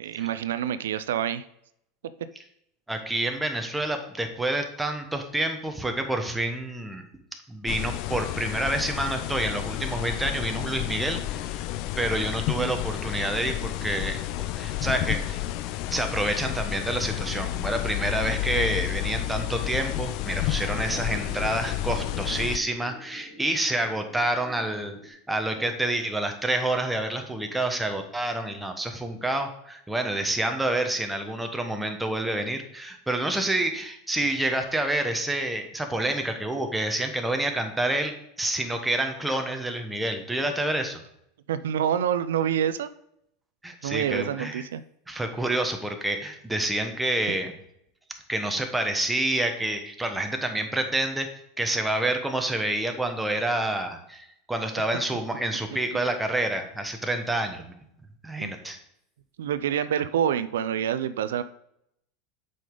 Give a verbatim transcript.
imaginándome que yo estaba ahí. Aquí en Venezuela, después de tantos tiempos, fue que por fin vino, por primera vez, si mal no estoy, en los últimos veinte años vino Luis Miguel, pero yo no tuve la oportunidad de ir porque, ¿sabes qué? Se aprovechan también de la situación. Como era la primera vez que venían tanto tiempo, mira, pusieron esas entradas costosísimas y se agotaron al, a lo que te digo, a las tres horas de haberlas publicado, se agotaron y no, eso fue un caos. Y bueno, deseando a ver si en algún otro momento vuelve a venir. Pero no sé si, si llegaste a ver ese, esa polémica que hubo, que decían que no venía a cantar él, sino que eran clones de Luis Miguel. ¿Tú llegaste a ver eso? No, no, no vi esa. No Sí, vi que esa noticia. fue curioso porque decían que, que no se parecía, que claro, la gente también pretende que se va a ver como se veía cuando era, cuando estaba en su, en su pico de la carrera, hace treinta años. Imagínate. Lo querían ver joven cuando ya le pasa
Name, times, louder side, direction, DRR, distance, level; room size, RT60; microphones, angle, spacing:
voice 1, 0.0-1.4 12.6-12.8 20.9-21.0 41.5-42.9 43.8-44.8 58.4-58.5 59.4-61.4, right 9 dB, 90° right, 14 dB, 0.3 m, -27 dB
voice 2, 2.9-7.1 7.5-11.6 12.0-14.2 14.6-15.4 15.9-41.0 43.6-44.6 45.1-47.6 48.3-51.3 51.6-57.8 58.2-58.8, right 1 dB, 5° right, 5 dB, 1.1 m, -28 dB
sound 1, 7.7-22.6, left 13 dB, 60° left, 0.4 m, -31 dB
sound 2, 17.8-25.1, left 1 dB, 40° left, 2.4 m, -49 dB
7.5 x 5.0 x 3.8 m, 0.75 s
supercardioid pair, 110°, 0 cm